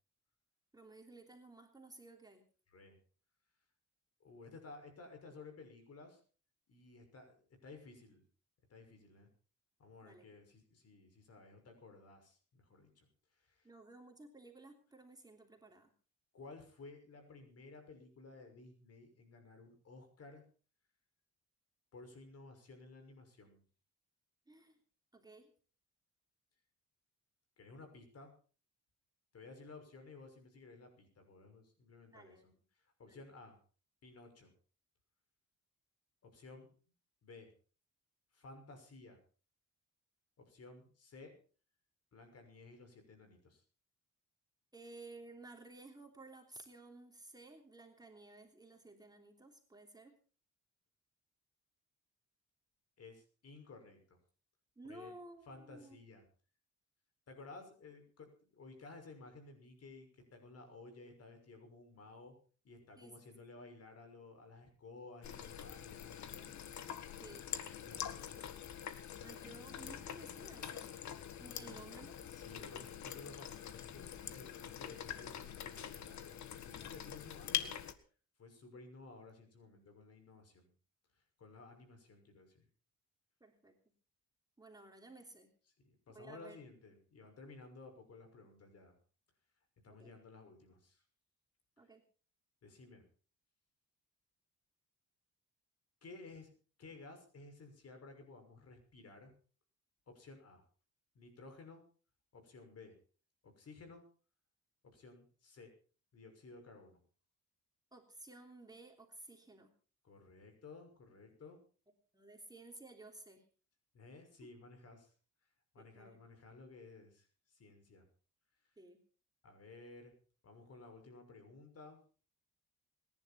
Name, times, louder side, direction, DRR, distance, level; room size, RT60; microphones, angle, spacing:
voice 1, 0.7-2.4 10.0-10.3 13.6-15.9 24.5-24.8 25.1-25.5 32.1-32.5 33.0-33.2 44.7-50.2 54.8-56.0 62.9-63.2 67.2-67.5 69.2-71.0 71.4-72.9 83.4-83.8 84.6-85.5 86.1-86.6 89.9-90.1 91.8-92.0 107.9-109.7 112.1-113.4 114.4-114.5 115.8-116.2 118.8-119.0, right 2 dB, 15° right, 2 dB, 3.3 m, -55 dB
voice 2, 2.7-3.0 4.2-6.2 6.7-7.3 7.6-8.2 8.7-9.3 9.8-13.1 13.3-13.7 16.3-20.4 21.9-23.6 27.6-28.3 29.3-32.4 32.8-33.6 34.0-34.5 36.2-36.7 37.2-37.5 38.3-39.2 40.4-41.3 42.1-43.6 53.0-54.2 54.8-55.1 55.5-56.2 57.3-62.3 62.6-66.5 67.7-68.5 71.5-71.8 72.3-77.8 78.4-80.7 81.4-82.7 85.8-89.0 89.8-91.0 92.6-93.0 96.0-96.5 96.8-99.3 100.1-100.6 101.1-101.8 102.3-103.0 103.4-104.0 104.8-105.7 106.1-107.0 110.0-111.6 113.9-115.1 115.7-118.1 119.4-120.1 120.4-122.0, left 3 dB, 55° left, 6 dB, 6.2 m, -55 dB
sound 1, 65.2-77.9, left 10 dB, 70° left, 1.7 m, -45 dB
26.5 x 11.0 x 4.4 m, 0.41 s
cardioid pair, 90°, 30 cm